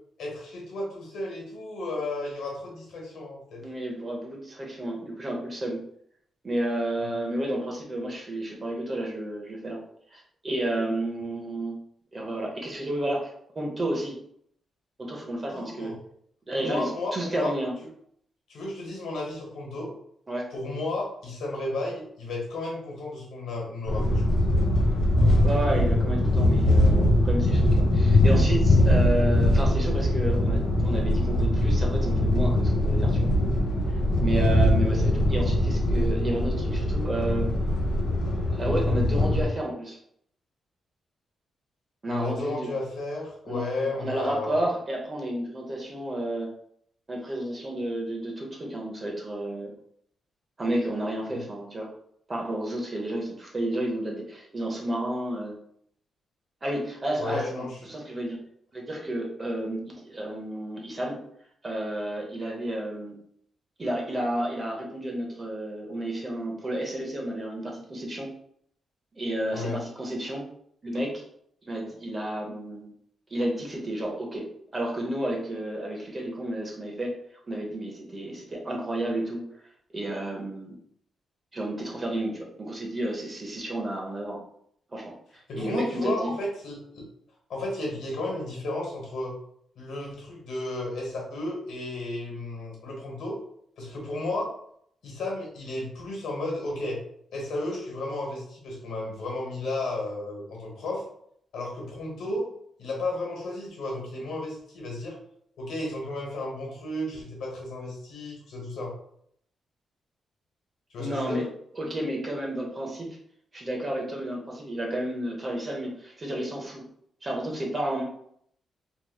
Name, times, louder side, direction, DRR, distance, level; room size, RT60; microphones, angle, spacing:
voice 1, 0.2-3.6 7.0-7.1 15.5-16.0 16.5-17.5 18.5-19.9 20.5-24.4 34.3-34.5 42.1-44.5 51.3-51.4 57.2-57.8 69.5-69.8 85.5-87.1 87.5-89.4 89.7-93.4 93.8-94.5 95.0-97.0 97.3-101.0 101.5-102.5 102.8-105.2 105.6-108.9 110.9-111.4, left 2 dB, 90° left, -1 dB, 1.1 m, -33 dB
voice 2, 3.6-5.8 6.4-9.8 10.1-11.7 12.1-14.1 15.0-15.9 16.5-17.7 20.3-20.5 25.4-33.2 34.2-37.5 38.5-40.0 42.0-42.7 43.5-43.6 44.0-46.5 47.1-49.7 50.6-51.9 52.3-55.6 56.6-58.4 58.7-61.2 61.6-63.2 63.8-68.3 69.1-70.4 70.8-71.2 71.7-72.9 73.3-74.5 74.7-77.2 77.5-79.4 79.9-80.8 81.5-84.4 84.9-85.0 85.6-86.3 111.0-111.5 111.7-113.1 113.5-116.8 117.2-118.0, right 1 dB, 25° right, -1 dB, 0.9 m, -31 dB
sound 1, 23.9-39.5, left 1 dB, 65° left, 0.9 m, -22 dB
3.1 x 3.0 x 2.3 m, 0.68 s
cardioid pair, 125°, 0 cm